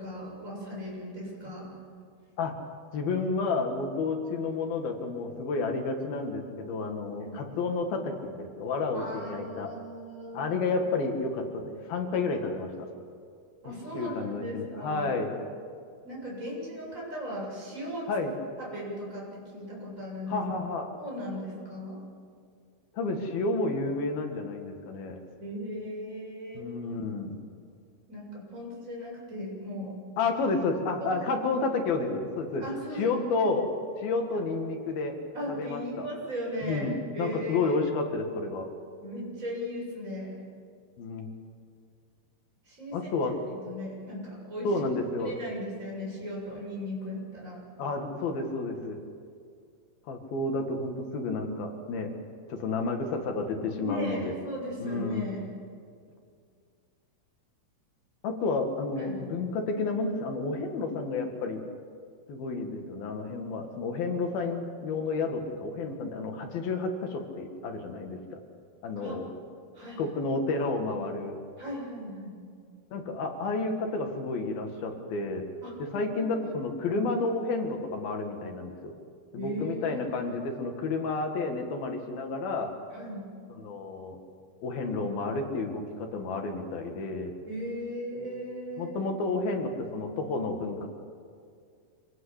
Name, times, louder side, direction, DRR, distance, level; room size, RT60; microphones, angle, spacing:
voice 1, 0.0-1.7 7.2-7.4 8.9-10.7 13.6-15.1 16.0-18.1 18.6-20.4 21.0-22.0 25.4-26.7 28.1-30.0 31.0-31.2 32.6-33.5 35.3-37.7 39.0-40.4 42.7-43.1 43.5-44.7 45.2-47.6 53.8-55.5 59.0-59.2 69.0-69.2 69.7-70.2 71.6-72.4 75.6-75.8 76.1-76.3 76.9-77.1 79.3-80.2 82.9-83.2 87.5-88.9, equal, 20° right, -4 dB, 7.6 m, -37 dB
voice 2, 2.9-9.7 10.3-12.7 13.9-15.3 18.1-18.3 20.3-20.9 22.9-25.2 26.6-27.4 30.2-32.6 33.0-33.7 34.0-35.2 35.5-36.1 36.6-38.7 41.0-41.3 42.9-43.4 44.6-45.3 47.8-49.0 50.1-52.1 52.5-54.3 54.8-55.3 58.2-61.6 62.3-68.4 68.8-69.3 70.0-71.4 72.9-75.5 75.8-78.9 79.3-82.7 83.6-84.2 84.6-87.3 88.8-90.9, left 3 dB, 70° left, 3 dB, 3.8 m, -31 dB
26.5 x 19.0 x 8.3 m, 2.2 s
omnidirectional pair, 4.5 m